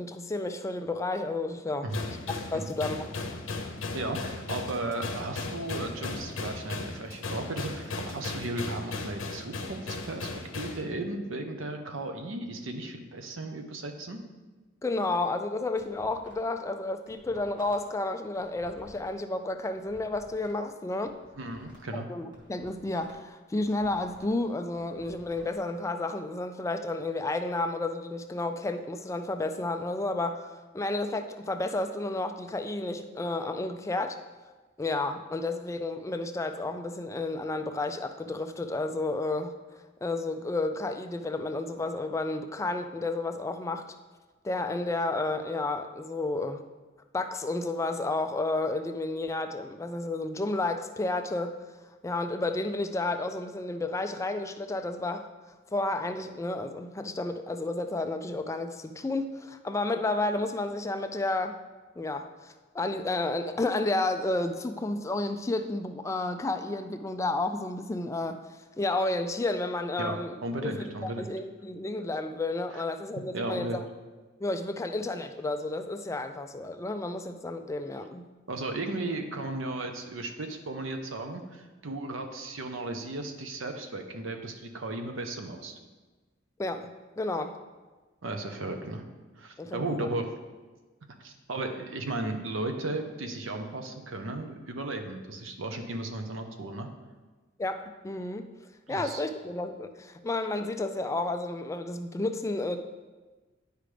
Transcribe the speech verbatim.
Ich interessiere mich für den Bereich, also ja, was du da machst. Ja, aber hast du, Jobs vielleicht eine Frage, hast du irgendeine Zukunftsperspektive eben wegen der K I? Ist die nicht viel besser im Übersetzen? Genau, also das habe ich mir auch gedacht, also als DeepL dann rauskam, habe ich mir gedacht, ey, das macht ja eigentlich überhaupt gar keinen Sinn mehr, was du hier machst, ne? Mhm, genau. Also, ist die ja viel schneller als du, also nicht unbedingt besser, ein paar Sachen sind vielleicht dann irgendwie Eigennamen oder so, die du nicht genau kennt, musst du dann verbessern oder so, aber im Endeffekt verbesserst du nur noch die K I, nicht äh, umgekehrt. Ja, und deswegen bin ich da jetzt auch ein bisschen in einen anderen Bereich abgedriftet, also äh, äh, so äh, K I-Development und sowas, über einen Bekannten, der sowas auch macht, der in der, äh, ja, so äh, Bugs und sowas auch äh, eliminiert, was ist das, so ein Joomla-Experte. Ja, und über den bin ich da halt auch so ein bisschen in den Bereich reingeschlittert. Das war vorher eigentlich, ne, also hatte ich damit als Übersetzer halt natürlich auch gar nichts zu tun. Aber mittlerweile muss man sich ja mit der, ja, an, äh, an der äh, zukunftsorientierten äh, K I-Entwicklung da auch so ein bisschen äh, ja, orientieren, wenn man ja, ähm, unbedingt, unbedingt. irgendwie liegen bleiben will. Ne? Aber das ist halt, dass ja, man jetzt sagt, ja, ich will kein Internet oder so, das ist ja einfach so. Ne? Man muss jetzt damit leben, ja. Also irgendwie kann man ja jetzt überspitzt formuliert sagen, du rationalisierst dich selbst weg, indem dass du die K I immer besser machst. Ja, genau. Also verrückt, ne? Ja gut, aber, aber ich meine, Leute, die sich anpassen können, überleben. Das ist, war schon immer so in der Natur, ne? Ja, mhm. Ja, ist richtig. Man, man sieht das ja auch, also das Benutzen... Äh,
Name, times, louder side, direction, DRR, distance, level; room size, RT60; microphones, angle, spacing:
voice 1, 0.0-1.9 2.5-3.1 14.8-21.2 21.9-34.2 34.8-39.5 40.0-43.8 44.4-46.6 47.1-51.6 52.0-55.3 55.7-61.6 62.0-68.4 68.8-73.8 74.4-78.2 86.6-87.6 89.6-90.1 97.6-98.5 98.9-102.8, left 2 dB, 15° left, 8 dB, 0.3 m, -31 dB
sound 1, 1.9-10.8, left 3 dB, 80° left, 0.7 m, -37 dB
voice 2, 3.9-14.2 21.4-22.1 70.0-71.3 72.7-72.8 73.3-73.8 78.5-85.7 88.2-89.0 89.4-90.3 91.2-96.9 98.9-99.2, right 2 dB, 90° right, 5 dB, 0.8 m, -35 dB
sound 2, 15.8-16.6 16.9-20.5 20.9-23.3 23.5-25.6, equal, 25° right, 1.8 m, -55 dB
10.0 x 4.9 x 3.3 m, 1.3 s
head